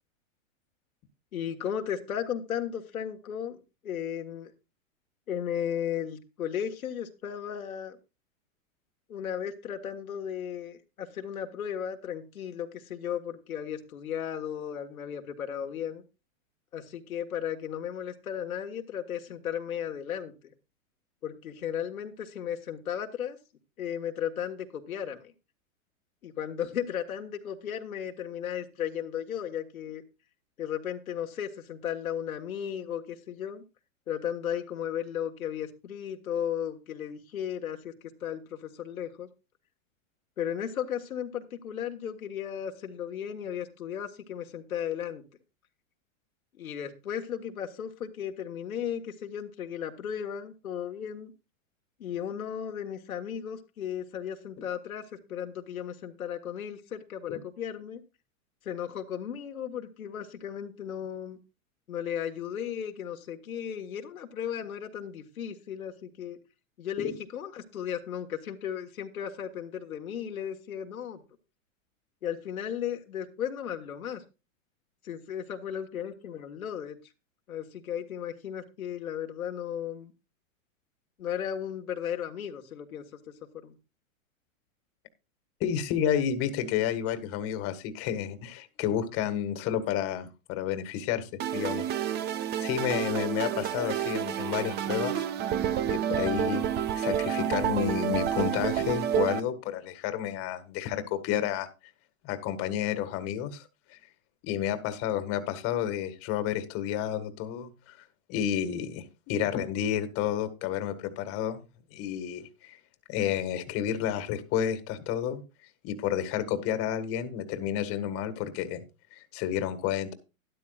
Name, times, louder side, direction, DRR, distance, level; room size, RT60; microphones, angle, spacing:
voice 1, 1.3-4.5 5.3-8.0 9.1-16.0 16.7-20.3 21.2-23.4 23.8-25.3 26.2-30.0 30.6-33.6 34.1-39.3 40.4-45.2 46.6-51.3 52.0-58.0 58.6-61.4 61.9-66.4 66.8-71.2 72.2-74.2 75.0-77.0 77.5-80.1 81.2-83.0 83.6-83.7, left 9 dB, 85° left, 4 dB, 1.6 m, -35 dB
voice 2, 85.6-91.8 92.6-95.2 95.9-96.6 97.0-101.7 102.2-103.6 103.9-104.0 104.4-108.0 108.3-111.6 111.9-112.8 113.1-115.4 115.8-118.8 119.1-120.1, left 9 dB, 35° left, 10 dB, 1.8 m, -30 dB
sound 1, 91.4-99.4, right 10 dB, 25° right, 0.9 m, -29 dB
12.5 x 11.5 x 2.4 m, 0.29 s
hypercardioid pair, 130°, 41 cm